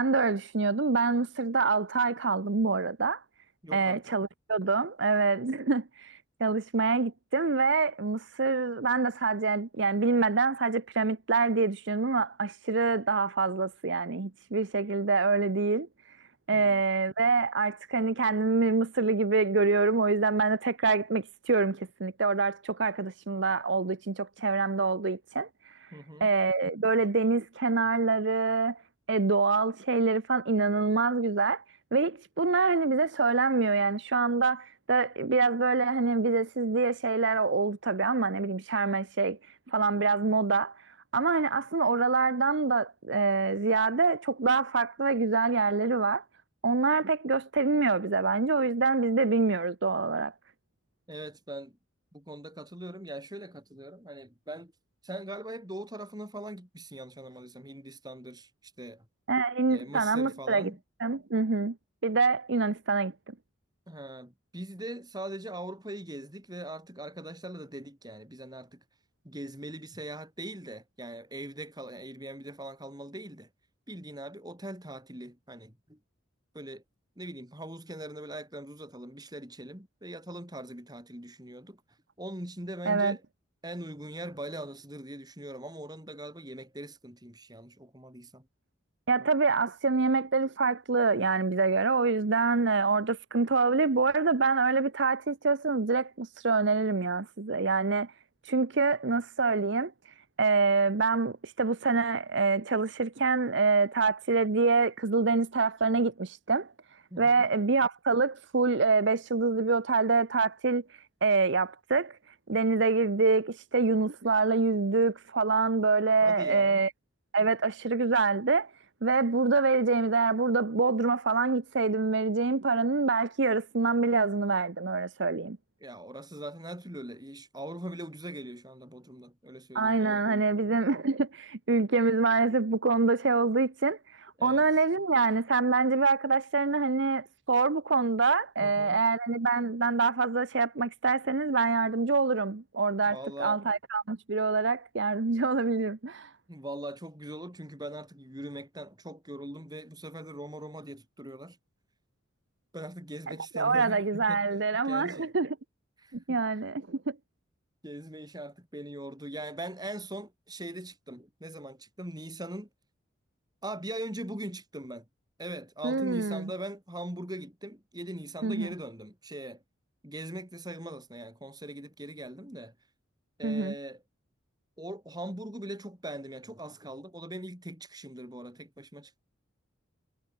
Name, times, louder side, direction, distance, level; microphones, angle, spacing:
voice 1, 0.0-3.2 3.7-15.9 16.5-25.5 25.8-25.9 26.2-28.8 29.1-31.6 31.9-39.4 39.7-46.2 46.6-50.3 59.3-60.7 61.0-61.7 62.0-63.1 82.9-83.1 89.1-98.1 98.4-99.9 100.4-106.7 107.2-110.8 111.2-112.2 112.5-116.9 117.3-118.7 119.0-125.6 129.7-146.3 153.3-155.5 156.3-157.1 165.8-166.5 168.4-168.7 173.4-173.7, right 4 dB, 60° right, 0.8 m, -26 dB
voice 2, 3.6-4.0 16.5-16.8 25.9-26.3 51.1-51.8 52.1-54.7 55.0-59.1 59.7-60.8 63.9-68.8 69.2-73.5 73.9-76.0 76.5-76.8 77.2-81.8 82.2-83.2 83.6-88.5 107.1-107.5 116.2-116.8 125.8-130.3 134.4-134.6 138.6-139.0 143.1-143.6 146.5-151.6 152.7-154.4 154.8-155.3 156.0-156.4 157.8-162.7 163.6-165.1 165.4-169.6 170.0-172.7 173.4-174.0 174.8-179.2, right 1 dB, 20° right, 4.2 m, -41 dB
head